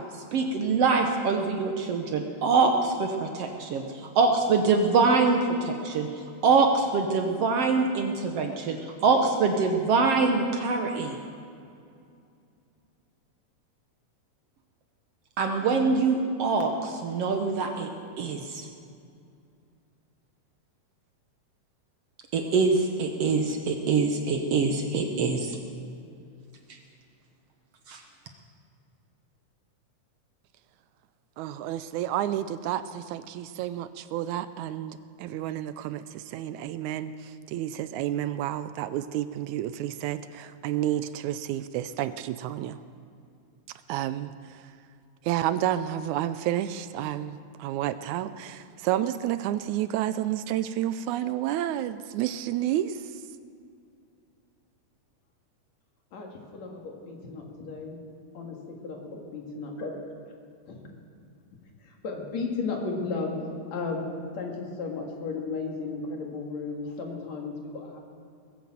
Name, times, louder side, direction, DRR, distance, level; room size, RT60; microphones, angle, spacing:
voice 1, 0.3-6.1 6.4-11.2 15.4-17.9 18.2-18.7 22.3-25.6 27.9-28.0, right 4 dB, 65° right, 4 dB, 1.7 m, -24 dB
voice 2, 31.4-42.8 43.9-44.7 45.2-53.1, right 12 dB, 80° right, 13 dB, 1.9 m, -30 dB
voice 3, 56.1-58.0 58.3-60.0 60.7-60.8 61.8-68.0, left 4 dB, 65° left, 1 dB, 3.1 m, -34 dB
20.0 x 9.3 x 7.6 m, 2.5 s
omnidirectional pair, 3.5 m